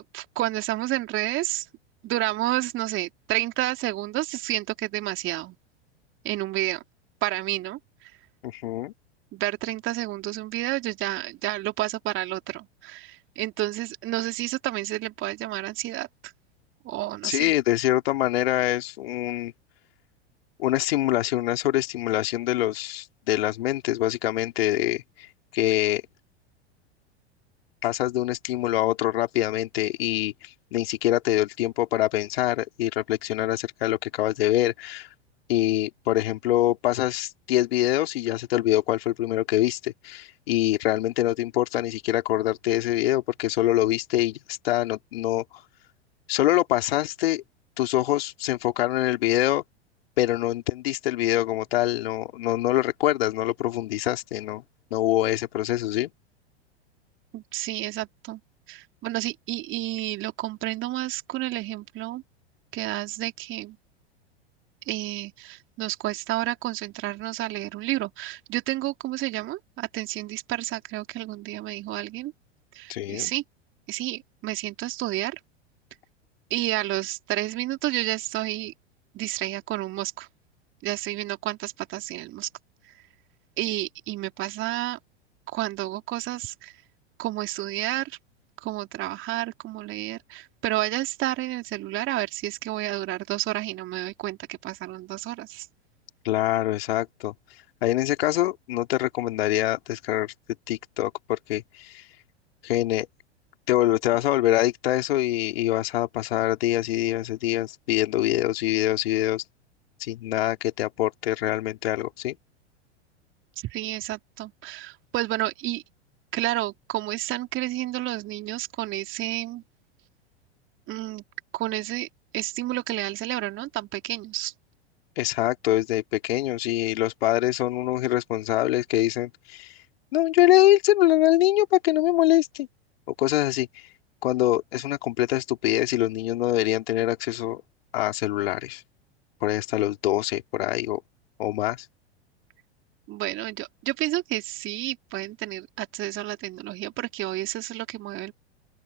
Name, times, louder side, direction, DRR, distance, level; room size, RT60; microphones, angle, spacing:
voice 1, 0.1-1.7 2.0-5.6 6.2-6.8 7.2-8.1 9.3-16.1 16.8-17.5 57.3-58.4 58.7-62.2 62.7-63.8 64.9-72.3 72.7-73.4 73.9-75.4 76.5-78.7 79.1-80.3 80.8-82.5 83.6-85.0 85.5-86.7 87.2-88.2 88.6-95.7 113.6-115.8 116.3-119.6 120.9-121.2 121.5-122.1 122.3-124.5 143.1-148.3, right 16 dB, 35° right, 3.3 m, -30 dB
voice 2, 8.4-8.9 17.2-19.5 20.6-25.3 25.5-26.0 27.8-35.1 35.5-45.4 46.3-47.4 47.8-49.6 50.2-54.6 54.9-56.1 72.9-73.3 96.2-97.3 97.8-100.3 100.7-102.0 102.6-103.1 103.7-109.4 110.0-112.4 125.2-129.7 130.1-132.7 133.2-133.7 134.2-137.6 137.9-138.8 139.4-141.0 141.4-141.9, left 14 dB, 60° left, 3.7 m, -24 dB
open air
figure-of-eight pair, 95°, 34 cm